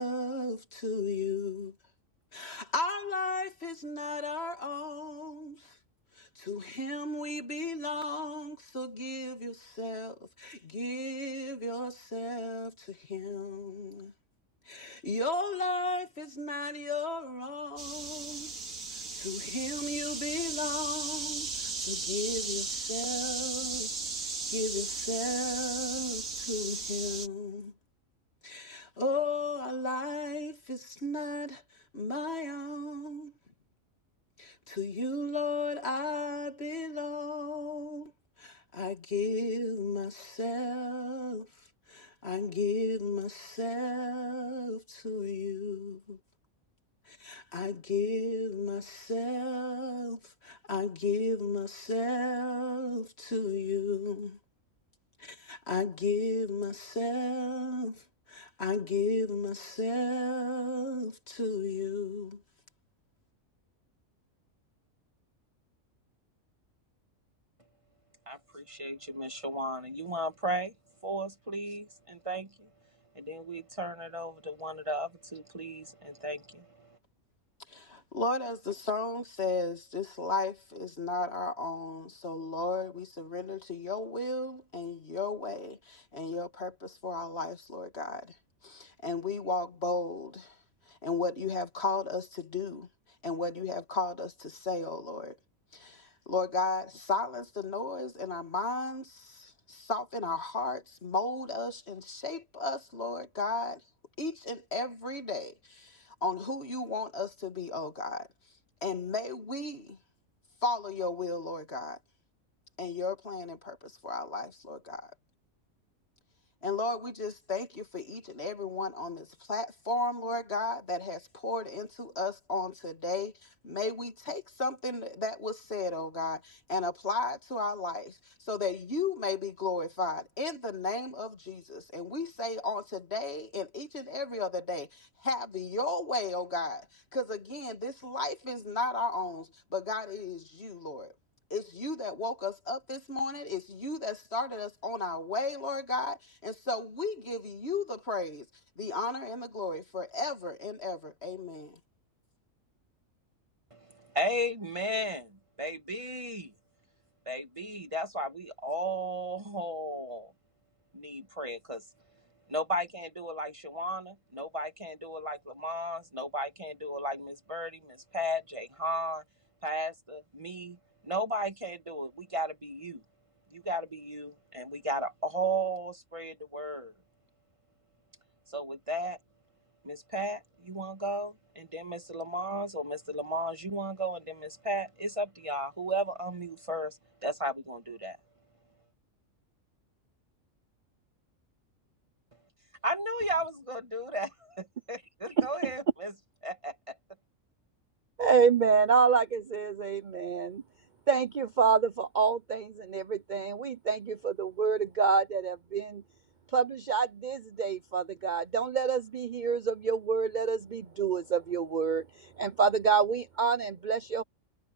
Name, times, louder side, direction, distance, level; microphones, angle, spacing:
voice 1, 0.0-1.7 2.3-5.8 6.2-14.1 14.7-18.5 18.9-23.9 24.5-27.7 28.4-31.6 31.9-33.3 34.4-38.1 38.4-41.5 41.9-46.2 47.1-54.4 55.2-62.4 77.7-88.4 88.6-90.5 90.9-92.9 93.2-95.4 95.7-103.8 104.2-108.3 108.8-110.0 110.6-112.0 112.8-115.1 116.6-123.3 123.6-141.1 141.5-148.5 148.8-151.8, left 2 dB, 50° left, 2.5 m, -34 dB
sound 1, 17.8-27.3, right 3 dB, 80° right, 3.0 m, -36 dB
voice 2, 68.3-70.7 71.0-72.7 73.1-77.0 153.7-156.5 157.3-160.3 160.9-161.8 162.5-169.2 169.6-170.8 171.0-173.0 173.5-176.9 178.5-179.2 179.8-188.2 192.8-196.1 196.4-196.9, right 1 dB, 25° right, 1.6 m, -35 dB
voice 3, 195.4-195.7 198.2-200.6 201.1-206.0 206.5-214.2, right 5 dB, 45° right, 0.7 m, -27 dB
omnidirectional pair, 1.4 m